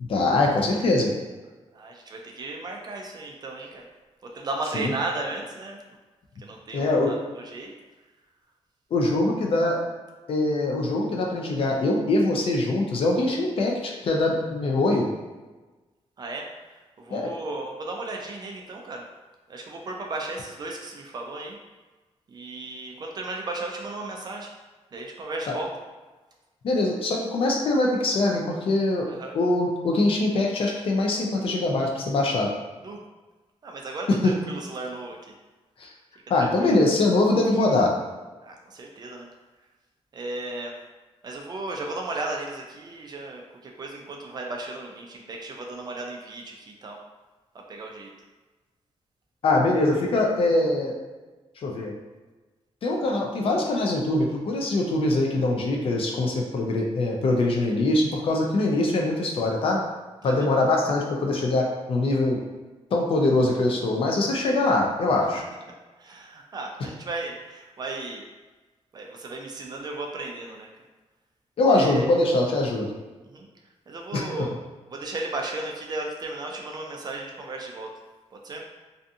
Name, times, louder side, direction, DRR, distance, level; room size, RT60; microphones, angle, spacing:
voice 1, 0.0-1.1 4.7-4.9 6.7-7.1 8.9-9.8 10.3-15.1 17.1-17.3 26.6-29.1 29.3-32.5 34.1-34.3 35.8-35.9 36.3-37.9 49.4-50.9 51.6-52.0 52.8-59.8 60.2-62.4 62.9-65.4 71.6-72.9 74.1-74.2, left 2 dB, 55° left, 0 dB, 0.4 m, -23 dB
voice 2, 1.7-3.8 4.2-5.8 6.4-7.7 16.2-19.0 19.5-21.6 22.3-24.5 24.9-25.7 29.1-29.3 32.8-33.0 33.6-35.2 36.4-36.7 38.4-39.3 40.1-40.7 41.2-47.0 47.5-48.1 60.2-60.5 65.2-65.3 66.0-68.2 68.9-70.7 71.7-72.1 73.2-73.5 73.9-74.5 74.9-77.9 78.3-78.6, right 2 dB, 40° right, 1 dB, 0.3 m, -35 dB
2.5 x 2.4 x 2.6 m, 1.2 s
wide cardioid pair, 170°, 11 cm